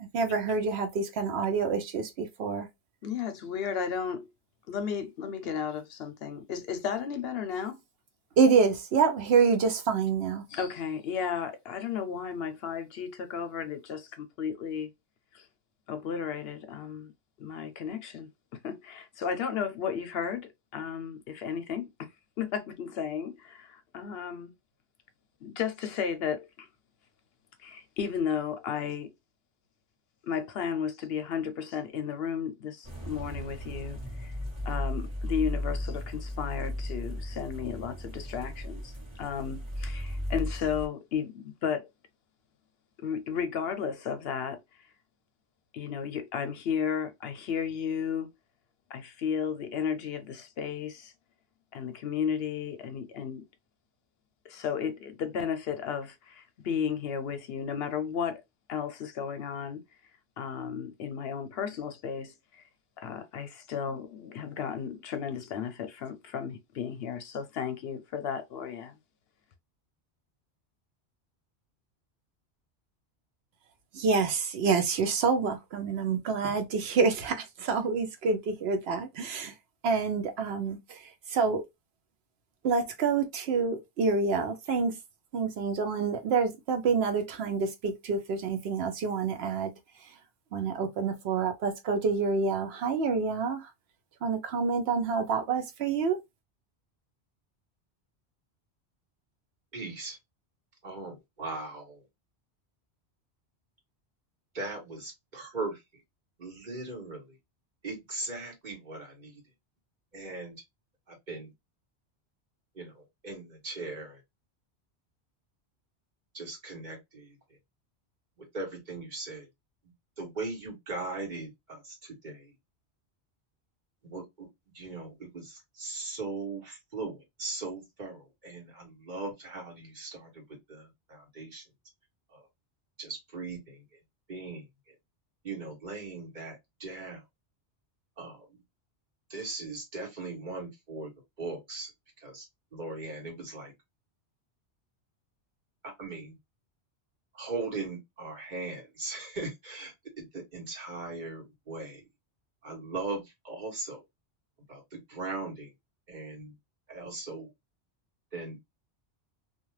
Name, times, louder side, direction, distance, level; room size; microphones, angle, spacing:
voice 1, 0.0-2.7 8.4-10.4 73.9-79.5 79.8-81.0 81.3-81.6 82.6-85.0 85.3-89.7 90.5-93.7 94.2-96.2, right 5 dB, 75° right, 0.8 m, -27 dB
voice 2, 3.0-4.3 4.7-7.8 10.5-14.9 15.3-15.5 15.9-17.1 17.4-18.3 18.6-22.1 22.4-24.5 25.4-26.7 27.6-29.1 30.2-34.4 34.7-41.9 43.0-44.6 45.7-48.3 48.9-51.1 51.7-53.4 54.4-58.4 58.7-59.8 60.4-62.6 63.0-68.9, left 7 dB, 70° left, 0.8 m, -34 dB
sound 1, 32.8-40.9, equal, 30° right, 0.9 m, -35 dB
voice 3, 99.7-100.2 100.8-102.0 104.5-105.8 106.4-107.4 107.8-109.4 110.1-110.6 111.1-111.5 112.7-114.2 116.3-117.4 118.4-119.5 120.2-122.5 124.0-124.5 124.7-131.6 132.3-132.5 133.0-133.8 134.3-134.9 135.4-137.2 138.2-138.6 139.3-141.1 141.4-141.9 142.2-142.4 142.7-143.7 145.8-146.4 147.3-152.0 152.6-154.0 154.7-155.7 156.1-156.6 156.9-157.5 158.3-158.6, right 3 dB, 45° right, 1.1 m, -39 dB
2.3 x 2.2 x 3.1 m
omnidirectional pair, 1.1 m